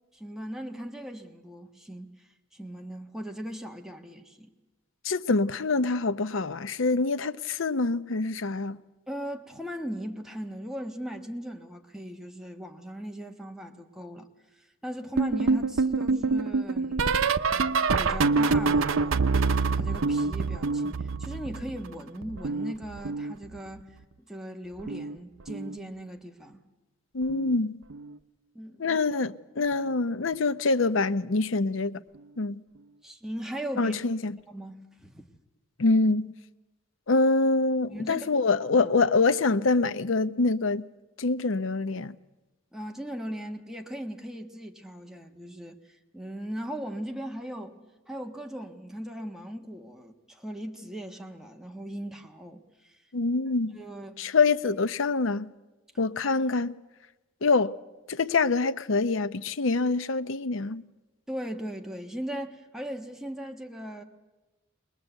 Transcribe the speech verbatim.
行吧，那你看这个行不行？行吧，那或者这个小一点儿的也行。这怎么判断它好不好啊？是捏它刺吗？还是啥呀？呃，托曼尼不太能，如果你是买金枕的话，可以就是网上那些方法就够了。但是托曼尼它刺都是比较大的，它这个皮也比较轻。其实你可以闻闻那个它这个这个榴莲尖尖那个地方。嗯，嗯，那那那就这个吧，你你选的这个。嗯，行，还有帮我别的称一下。要吗？嗯嗯，但是别的都我我我我想再买一个那个金枕榴莲。啊，金枕榴莲也可以，你可以自己挑一下，就是嗯，然后我们这边还有还有各种，你看这还有芒果、车厘子也上了，然后樱桃，这嗯，个车厘子都上了，我看看。哟，这个价格还可以啊，比去年要稍微低一点啊。对对对，现在而且是现在这个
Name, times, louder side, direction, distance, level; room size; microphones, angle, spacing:
voice 1, 0.1-2.1 2.5-4.5 9.1-14.3 14.6-19.2 19.7-23.9 24.2-26.6 28.5-29.0 33.0-34.0 34.5-35.3 37.9-38.9 42.7-47.8 48.1-53.0 53.7-54.3 61.3-64.0, equal, ahead, 1.4 m, -38 dB
voice 2, 5.0-8.8 27.1-27.8 28.8-32.0 32.4-32.6 33.8-34.4 35.8-36.3 37.1-40.9 41.2-42.2 53.1-53.8 54.2-55.5 56.0-56.8 57.4-57.7 58.1-60.8, left 3 dB, 70° left, 0.7 m, -25 dB
sound 1, 15.2-21.9 22.2-23.8 24.8-25.2 25.4-25.8 27.3-27.6 27.9-28.2 29.7-29.8, right 4 dB, 80° right, 0.7 m, -26 dB
21.5 x 21.0 x 8.0 m
head